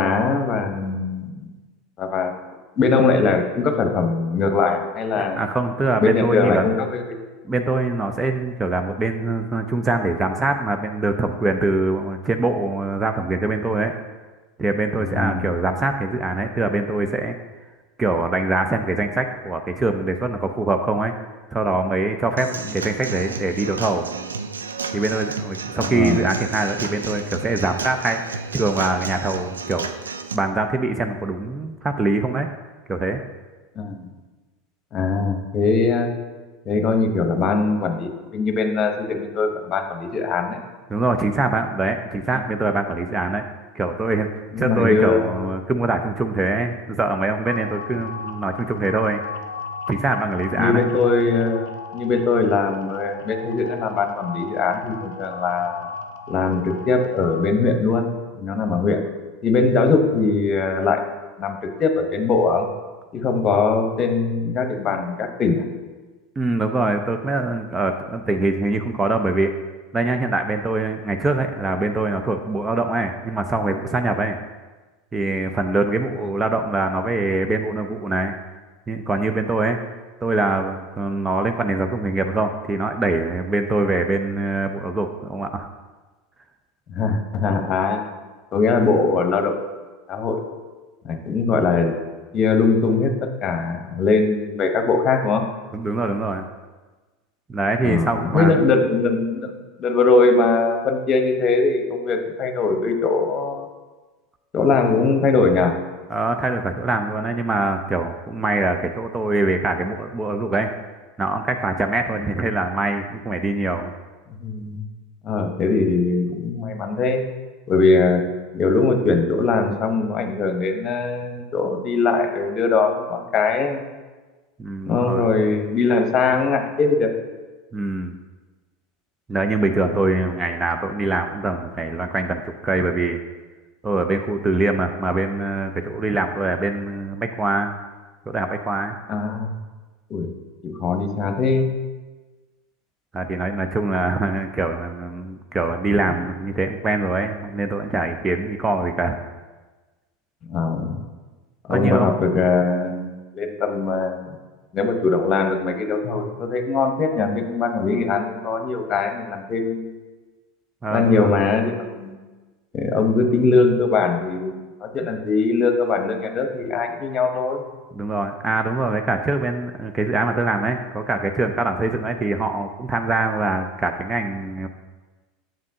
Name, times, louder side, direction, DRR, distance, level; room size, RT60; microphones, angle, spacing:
voice 1, 0.0-1.5 2.0-2.3 2.8-5.4 6.0-7.2 15.0-15.5 25.8-26.2 33.8-34.1 34.9-36.1 36.7-40.6 42.3-42.4 44.5-45.4 50.6-55.9 56.3-58.1 58.3-59.0 59.4-61.0 61.4-62.7 63.1-65.6 86.9-88.1 88.5-89.6 90.1-90.4 91.0-92.0 92.3-93.1 93.4-95.4 97.8-99.5 99.8-103.7 104.5-105.7 112.2-112.3 114.4-114.8 115.2-117.2 117.7-118.2 118.5-123.8 124.9-127.1 129.8-130.1 139.1-139.5 140.1-140.3 140.6-141.7 150.5-151.0 151.7-154.4 154.7-160.0 160.9-162.1 162.7-164.5 164.8-167.6, left 4 dB, 40° left, 6 dB, 0.9 m, -21 dB
voice 2, 5.2-6.7 7.5-13.9 14.6-17.4 18.0-21.1 21.5-24.1 24.9-28.2 28.5-29.9 30.3-32.5 32.9-33.2 40.9-43.4 43.7-44.3 44.6-49.2 49.9-50.8 66.4-69.5 69.9-74.4 75.1-78.3 78.9-79.8 80.2-85.7 95.7-96.4 97.5-98.6 106.1-110.7 111.2-113.9 124.6-125.3 127.7-128.1 129.3-133.2 133.8-137.7 138.3-138.9 143.1-149.2 151.7-152.1 160.8-161.3 167.9-174.7, right 2 dB, 20° right, 6 dB, 0.5 m, -23 dB
Human voice / Acoustic guitar / Drum, 22.4-30.4, right 4 dB, 90° right, 0.3 m, -31 dB
sound 1, 47.5-57.5, left 4 dB, 65° left, 0.5 m, -35 dB
7.5 x 7.2 x 2.8 m, 1.3 s
hypercardioid pair, 85°, 0 cm